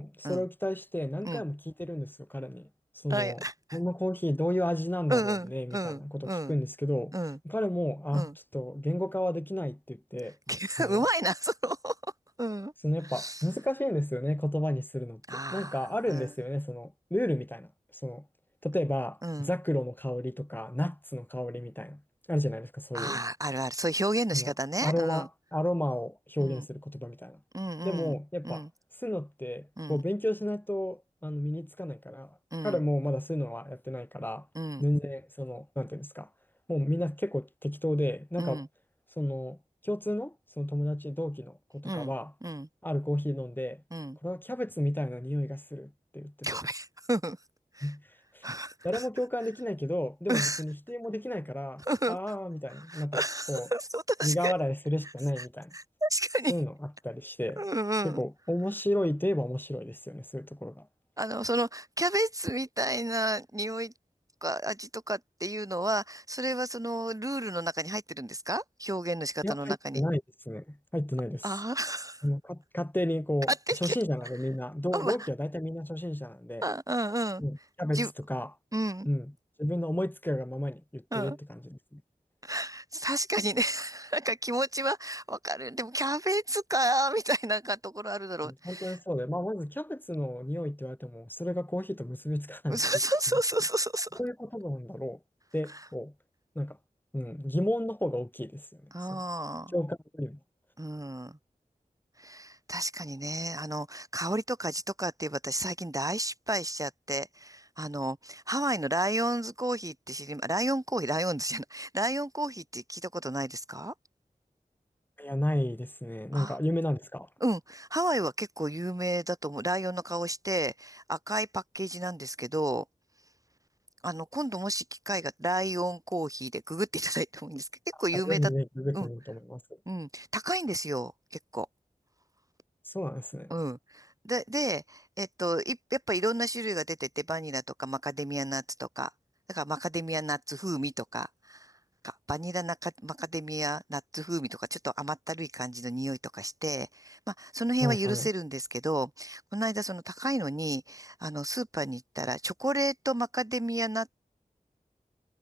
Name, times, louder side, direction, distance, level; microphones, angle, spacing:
voice 1, 0.0-2.7 2.9-3.4 3.7-7.1 7.4-10.4 10.8-11.0 12.8-18.2 18.6-22.0 22.3-23.2 24.3-24.5 24.8-27.4 27.8-28.6 29.0-32.3 32.6-34.5 34.8-36.3 36.7-38.6 39.2-39.6 39.8-42.3 42.8-43.8 44.2-46.6 47.8-48.0 48.3-48.4 48.8-53.2 53.5-53.7 54.2-55.7 56.5-56.7 57.0-57.6 58.0-60.9 69.4-71.5 72.2-76.6 77.4-78.5 79.1-79.3 79.6-82.0 88.4-92.8 94.2-95.2 95.5-96.1 96.6-96.8 97.1-99.2 99.7-100.4 115.2-117.3 128.3-129.6 132.8-133.5 147.8-148.3, left 1 dB, 15° left, 7.4 m, -32 dB
voice 2, 3.1-3.8 5.1-6.6 7.1-7.4 8.1-8.3 10.5-11.9 12.4-12.7 13.1-13.4 15.3-15.8 16.1-16.3 19.2-19.5 22.9-25.3 26.4-26.7 27.5-28.2 28.4-28.7 29.8-30.0 32.5-32.8 34.5-34.8 38.4-38.7 41.8-42.1 42.4-42.7 43.9-44.2 46.4-47.4 47.7-47.9 48.4-49.1 50.3-50.6 51.8-52.2 52.7-54.5 55.4-55.5 55.7-56.5 57.6-58.2 61.2-63.9 64.4-70.0 71.4-72.2 73.5-74.0 74.9-75.3 76.6-77.4 77.9-78.1 78.7-79.1 81.1-81.4 82.4-89.0 92.7-94.2 95.7-95.8 98.9-99.7 100.8-101.4 102.2-113.9 116.3-116.6 117.4-122.8 124.0-127.7 128.0-128.4 128.9-129.1 129.9-131.7 133.5-139.1 139.5-141.7 142.0-154.2, right 1 dB, 25° right, 7.8 m, -32 dB
wide cardioid pair, 60°, 15 cm